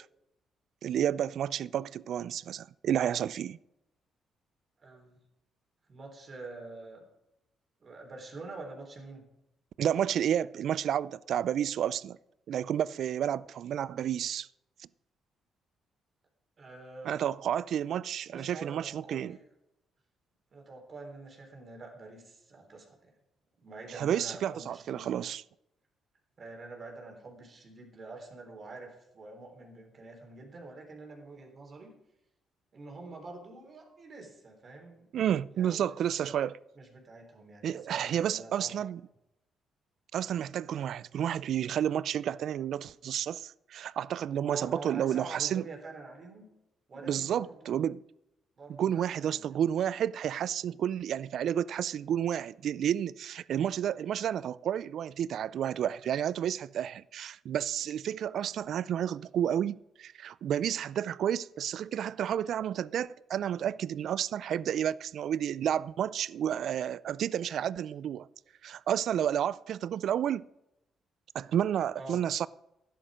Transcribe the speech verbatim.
اللي يبقى في ماتش الباك تو برونز مثلا ايه اللي هيحصل فيه؟ في ماتش برشلونه ولا ماتش مين؟ لا ماتش الاياب، الماتش العوده بتاع باريس وارسنال اللي هيكون بقى في ملعب في ملعب باريس. أه انا توقعاتي الماتش، انا شايف ان الماتش ممكن، انا توقعي ان انا شايف ان لا باريس هتصعد يعني، باريس فيها هتصعد كده خلاص. يعني انا بعيدا عن حبي الشديد لارسنال وعارف ومؤمن بامكانياتهم جدا، ولكن انا من وجهه نظري ان هم برضو يعني لسه فاهم امم بالظبط لسه شويه مش بتاعتهم يعني. هي بس ارسنال ارسنال محتاج جون واحد، جون واحد بيخلي الماتش يرجع تاني لنقطه الصفر. اعتقد لو ما يظبطوا لو لو حسن بالظبط جون واحد يا اسطى، جون واحد هيحسن كل يعني فعاليه جوه، تحسن جون واحد، لان الماتش ده الماتش ده انا توقعي اللي هو ينتهي تعادل واحد واحد يعني انتوا باريس هتتاهل. بس الفكره اصلا انا عارف انه هياخد بقوه قوي وباريس هتدافع كويس، بس غير كده حتى لو حاول تلعب مرتدات انا متاكد ان ارسنال هيبدا يركز انه اوريدي يلعب ماتش وارتيتا مش هيعدي الموضوع. ارسنال لو لو عرف يخطف جون في الاول اتمنى اتمنى صح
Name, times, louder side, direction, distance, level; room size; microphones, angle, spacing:
voice 1, 0.8-3.6 9.8-12.2 12.5-14.5 17.0-19.4 24.0-25.4 35.1-36.5 37.6-39.0 40.1-45.7 47.0-48.0 48.8-68.3 68.6-70.4 71.3-72.5, right 10 dB, 70° right, 0.3 m, -31 dB
voice 2, 4.8-5.2 5.9-7.1 7.8-9.2 16.6-17.3 18.3-19.5 20.5-23.1 23.6-25.1 26.4-31.9 32.7-35.1 35.5-36.1 36.7-38.7 44.4-46.5 46.9-47.8 48.6-49.5 67.4-67.6 72.0-72.2, right 3 dB, 45° right, 3.6 m, -46 dB
12.0 x 10.5 x 5.0 m
cardioid pair, 90°, 0 cm